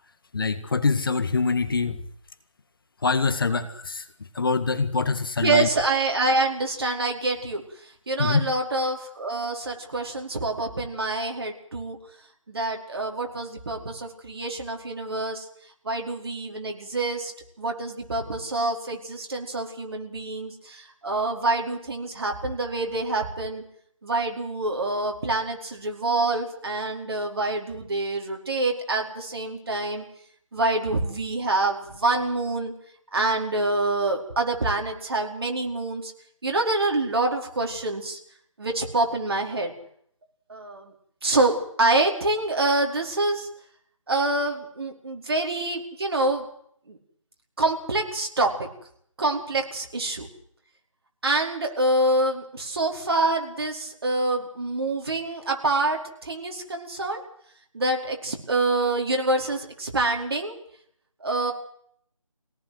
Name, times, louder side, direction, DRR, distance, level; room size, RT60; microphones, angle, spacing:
voice 1, 0.3-2.0 3.0-4.1 4.3-5.7 8.2-8.5, left 4 dB, 40° left, 11 dB, 1.8 m, -24 dB
voice 2, 5.4-12.0 12.5-15.5 15.8-17.3 17.6-23.6 24.0-30.0 30.5-32.7 33.1-36.1 36.4-38.2 38.6-39.7 40.5-40.9 41.2-43.5 44.1-46.5 46.9-47.0 47.6-48.7 49.2-50.3 51.2-57.2 57.7-60.6 61.2-61.5, right 2 dB, 45° right, 2 dB, 4.8 m, -26 dB
23.5 x 18.0 x 7.9 m, 0.67 s
figure-of-eight pair, 165°, 17 cm